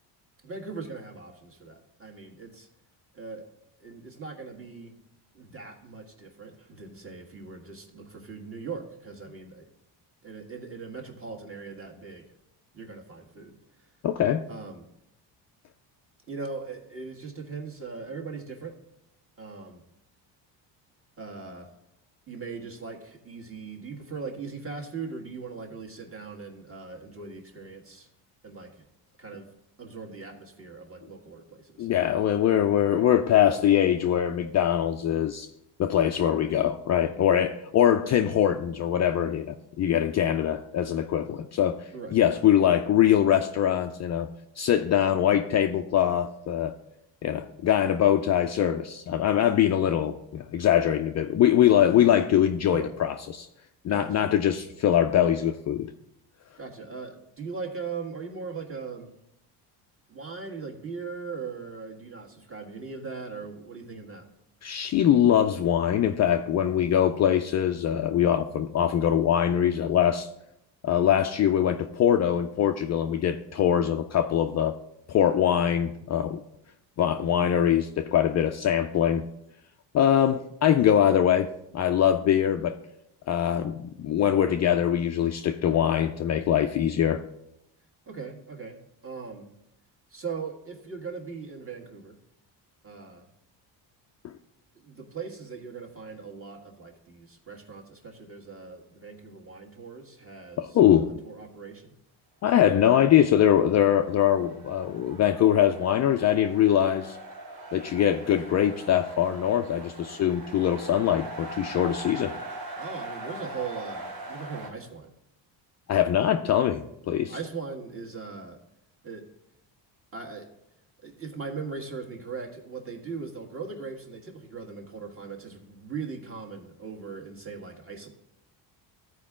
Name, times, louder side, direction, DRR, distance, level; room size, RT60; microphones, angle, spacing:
voice 1, 0.4-2.7 3.1-3.4 3.8-4.9 5.3-9.7 10.2-12.2 12.7-13.5 14.5-14.9 16.3-18.7 19.4-19.8 21.2-21.7 22.3-28.1 28.4-28.8 29.2-29.5 29.8-31.9 41.9-42.2 52.7-52.9 53.9-54.3 56.6-59.1 60.1-64.2 88.1-89.5 90.1-92.2 92.8-93.3 94.7-101.9 112.8-115.1 117.3-118.6 119.0-119.3 120.1-120.5 121.0-128.1, right 4 dB, 30° right, 1 dB, 1.6 m, -39 dB
voice 2, 14.0-14.4 31.8-35.5 35.8-41.8 42.1-44.3 44.6-46.7 47.2-53.5 53.8-55.9 64.6-70.3 70.8-74.8 75.1-76.4 77.0-79.2 79.9-82.8 83.3-87.2 100.6-101.1 102.4-107.2 107.7-112.3 115.9-117.4, left 10 dB, 40° left, 6 dB, 0.4 m, -23 dB
sound 1, 103.2-114.7, right 2 dB, 90° right, 2.1 m, -41 dB
14.0 x 4.7 x 3.6 m, 0.82 s
cardioid pair, 115°, 46 cm